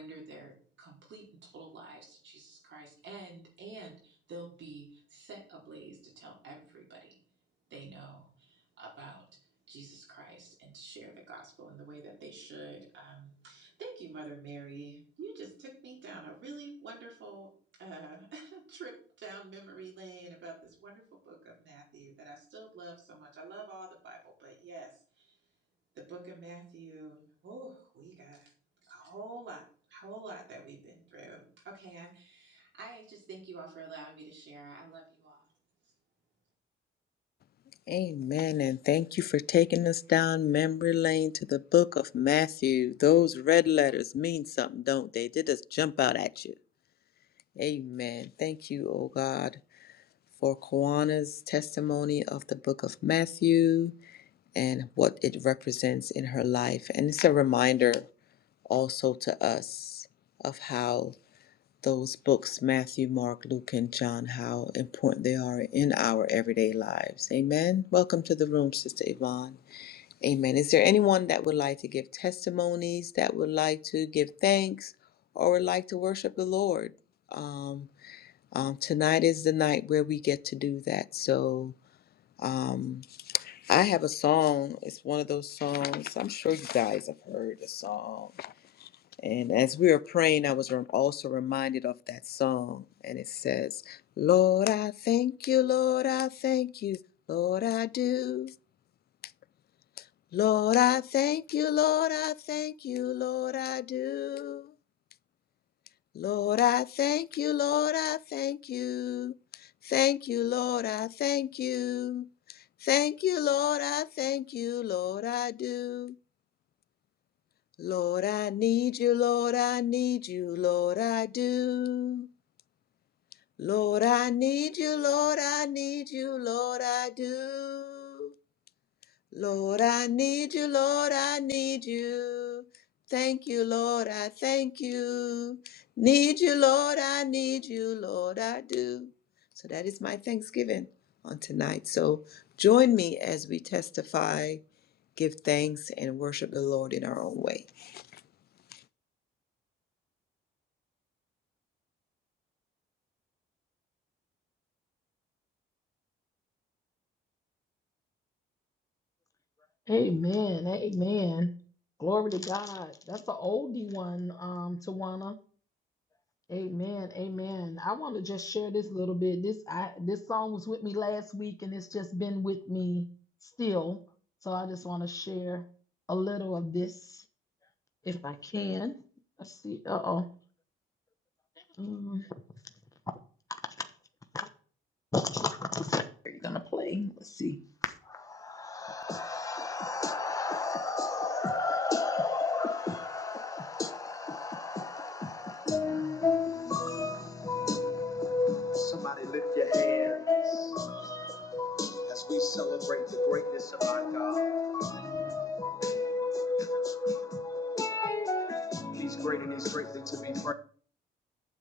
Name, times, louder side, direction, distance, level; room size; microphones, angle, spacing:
voice 1, 0.0-7.2 7.7-9.2 9.7-25.4 25.9-28.5 28.8-35.5 35.8-35.9, right 3 dB, 65° right, 4.8 m, -48 dB
voice 2, 37.9-46.5 47.6-49.6 50.4-54.2 54.5-58.1 58.7-60.1 60.4-61.1 61.8-74.9 75.4-76.9 77.3-81.7 82.4-88.5 88.8-88.9 89.2-97.0 97.3-98.5 100.3-104.7 106.1-109.4 109.8-112.3 112.8-116.2 117.8-122.3 123.6-128.3 129.3-132.6 133.1-139.1 139.6-140.9 141.2-144.6 145.2-148.0 148.7-148.8, left 11 dB, 50° left, 0.4 m, -28 dB
voice 3, 159.9-161.5 162.0-165.4 166.5-173.1 173.6-174.0 174.4-175.6 176.1-177.2 178.0-178.9 179.4-180.3 181.8-182.3 183.8-183.9 184.3-184.5 185.1-210.5, left 3 dB, 15° left, 1.1 m, -32 dB
8.7 x 7.3 x 8.3 m
cardioid pair, 90°, 20 cm